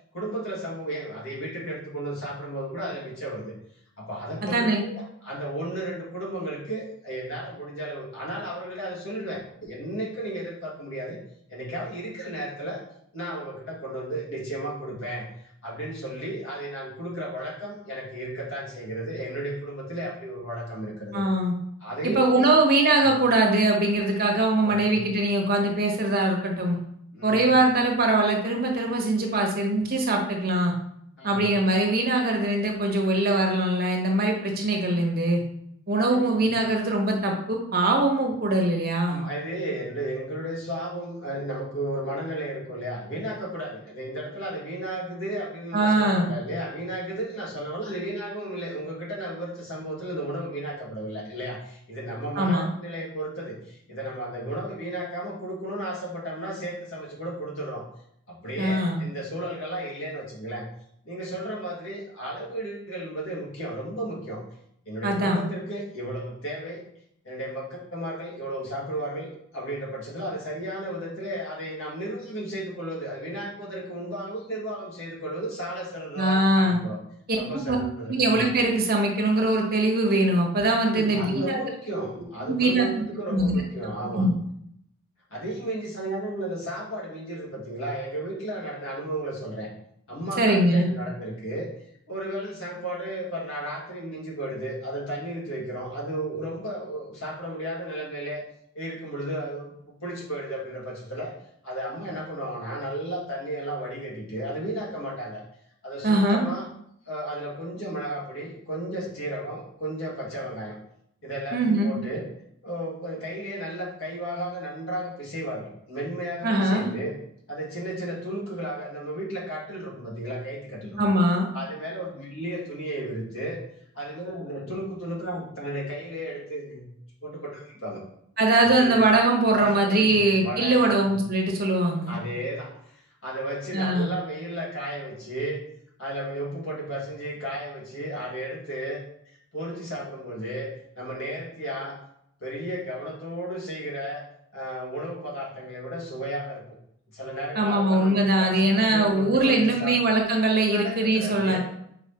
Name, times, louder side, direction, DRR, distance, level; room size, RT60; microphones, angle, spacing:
voice 1, 0.1-3.5 4.0-11.2 11.5-12.8 13.1-21.2 21.8-22.4 24.6-25.0 27.1-27.5 31.2-31.5 36.1-36.5 39.1-57.8 58.3-60.7 61.0-64.4 64.9-66.8 67.2-77.0 77.4-78.1 80.9-84.3 85.3-89.7 90.1-91.7 92.1-98.4 98.7-101.3 101.6-105.4 105.8-106.7 107.1-110.8 111.2-112.3 112.6-117.2 117.5-121.0 121.5-123.6 123.9-126.9 127.2-128.0 128.6-129.0 129.5-131.1 132.1-135.6 136.0-142.0 142.4-144.2 144.5-146.6 147.1-150.1 150.7-151.6, right 1 dB, 75° left, -3 dB, 2.1 m, -34 dB
voice 2, 4.4-4.9 21.1-21.5 22.0-26.8 27.2-30.7 31.2-35.4 35.9-39.2 45.7-46.3 52.4-52.7 58.6-59.0 65.0-65.5 76.2-76.8 77.7-77.8 78.1-81.6 82.1-83.6 84.1-84.4 90.4-90.9 106.0-106.4 111.5-111.9 116.4-116.9 121.0-121.5 128.4-132.2 133.7-134.1 147.5-151.6, right 2 dB, 45° right, 1 dB, 1.2 m, -22 dB
4.9 x 4.7 x 4.3 m, 0.71 s
head